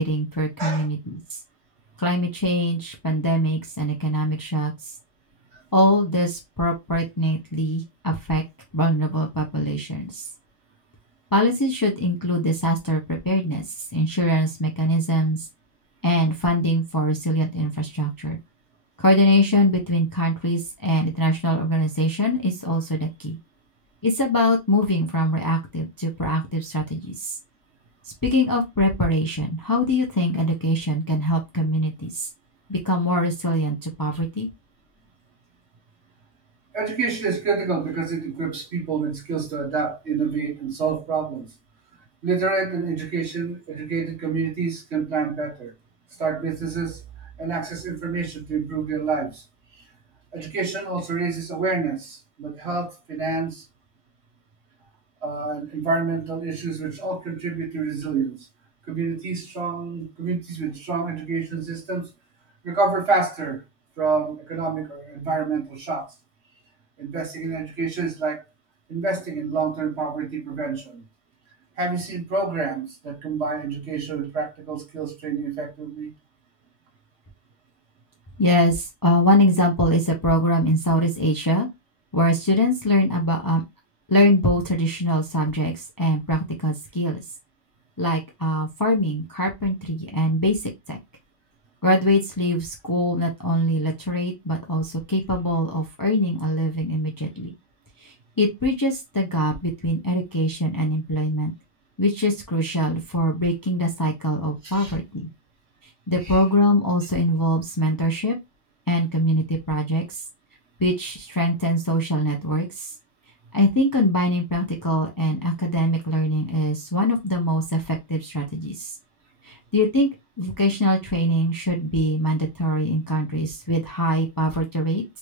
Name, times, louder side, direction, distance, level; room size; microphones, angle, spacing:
voice 1, 0.0-1.4 2.0-4.9 5.7-8.4 8.7-10.3 11.3-13.6 13.9-15.5 16.0-18.4 19.0-23.4 24.0-27.4 28.2-32.3 32.7-34.5 78.4-81.7 82.1-83.6 84.1-87.2 88.0-91.0 91.8-97.5 98.0-101.5 102.0-105.3 106.1-108.4 108.9-110.2 110.8-112.9 113.5-118.9 119.4-120.1 120.4-125.0, equal, 25° left, 0.5 m, -23 dB
voice 2, 36.7-41.5 42.2-45.7 46.2-49.4 49.8-49.9 50.3-53.6 55.2-58.5 58.9-62.1 62.6-63.6 64.0-66.1 67.0-68.4 68.9-71.0 71.8-76.1 104.6-104.9 106.2-106.4, right 4 dB, 55° right, 1.3 m, -27 dB
3.4 x 3.1 x 3.0 m
omnidirectional pair, 1.4 m